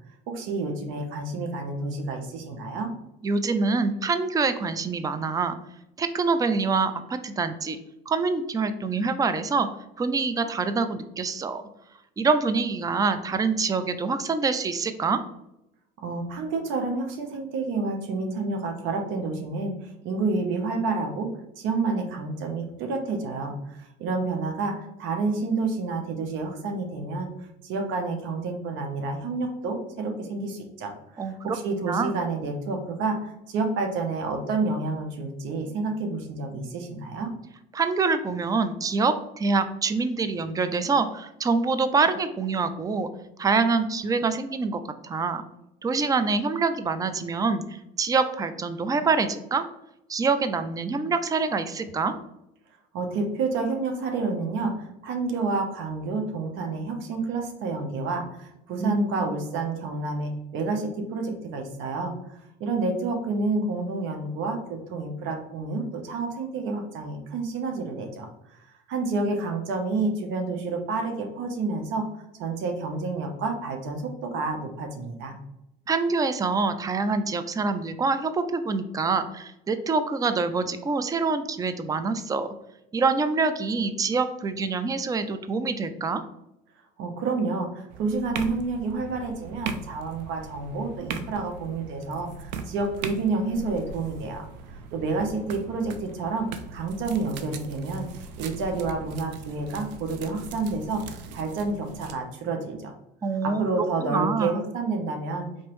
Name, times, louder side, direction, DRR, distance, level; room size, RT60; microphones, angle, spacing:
voice 1, 0.3-2.9 16.0-21.3 21.6-27.3 27.6-37.3 52.9-62.1 62.6-68.3 68.9-72.0 72.4-75.3 87.0-94.4 94.7-98.1 98.4-101.0 101.3-102.9 103.4-105.5, right 3 dB, 65° right, 3 dB, 0.9 m, -29 dB
voice 2, 3.2-5.6 6.0-7.8 8.1-9.7 10.0-11.6 12.2-15.2 31.2-31.6 31.9-32.1 37.7-43.1 43.4-45.4 45.8-49.6 50.1-52.1 58.8-59.0 75.9-82.5 82.9-86.2 103.2-103.6 104.0-104.6, right 4 dB, 15° right, 10 dB, 0.4 m, -25 dB
sound 1, 87.9-102.1, right 5 dB, 90° right, 0.5 m, -40 dB
4.4 x 3.0 x 3.0 m, 0.86 s
supercardioid pair, 80°, 21 cm